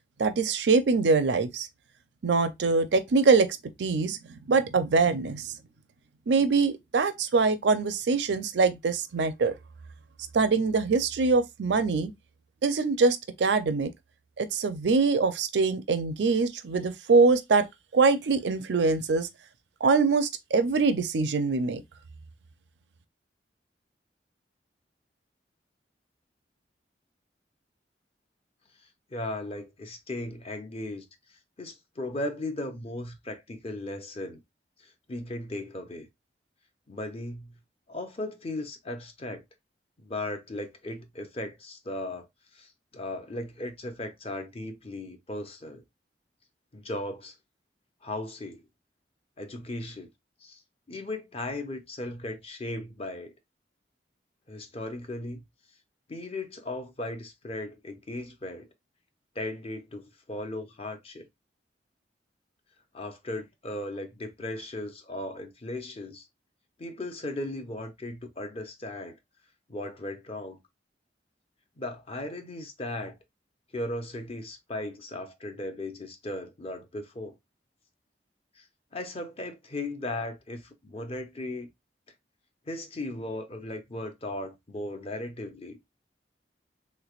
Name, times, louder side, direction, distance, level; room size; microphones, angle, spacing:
voice 1, 0.2-1.7 2.2-5.5 6.3-9.5 10.3-12.1 12.6-13.9 14.4-17.7 17.9-19.3 19.8-21.8, right 4 dB, 80° right, 0.5 m, -24 dB
voice 2, 29.1-34.4 34.8-36.1 36.9-37.6 37.9-39.4 40.0-42.3 42.5-45.8 46.7-47.3 48.0-48.6 49.4-50.1 50.4-50.6 50.9-53.3 54.5-55.5 56.1-58.7 59.4-61.3 62.9-66.3 66.8-69.2 69.7-70.6 71.8-73.2 73.7-77.3 78.6-78.7 78.9-81.7 82.7-85.8, left 1 dB, 35° left, 0.7 m, -37 dB
3.3 x 3.2 x 2.4 m
head